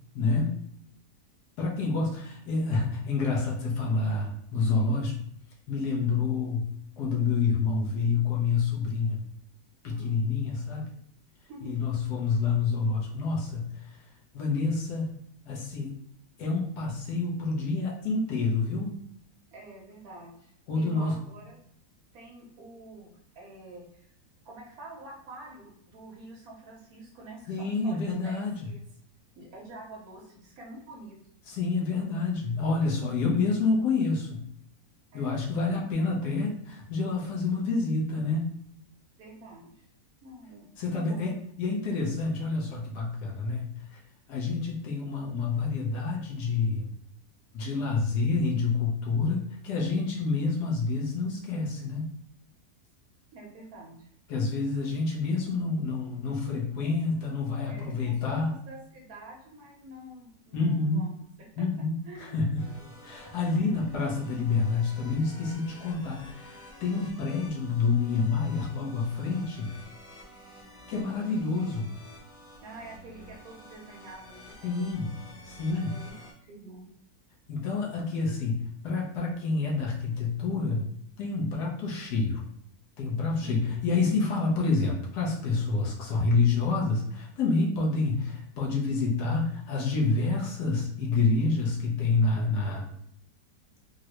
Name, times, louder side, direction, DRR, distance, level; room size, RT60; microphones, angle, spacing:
voice 1, 0.1-0.6 1.6-5.2 5.7-6.7 7.0-9.2 9.8-10.9 11.6-14.0 14.3-15.1 15.5-15.9 16.4-19.0 20.7-21.2 27.5-28.6 31.5-34.4 35.1-38.6 40.8-44.0 44.3-46.9 47.5-52.1 54.3-58.5 60.5-61.1 61.6-62.7 63.0-69.7 70.9-71.9 74.6-75.1 75.4-76.0 77.5-80.9 81.2-82.4 83.0-92.9, left 4 dB, 70° left, -3 dB, 1.2 m, -28 dB
voice 2, 9.9-10.2 11.5-11.8 19.5-21.6 22.1-24.1 24.4-28.8 29.4-31.2 35.1-35.4 39.2-39.9 40.2-40.7 40.9-41.3 53.3-54.1 57.7-61.2 61.6-61.7 62.0-62.3 63.6-64.0 72.6-74.9 75.7-76.1 76.4-76.9 83.4-83.8, right 2 dB, 65° right, -2 dB, 1.1 m, -47 dB
sound 1, 62.6-76.3, left 1 dB, 45° left, 0.9 m, -50 dB
3.7 x 2.1 x 2.9 m, 0.70 s
omnidirectional pair, 1.8 m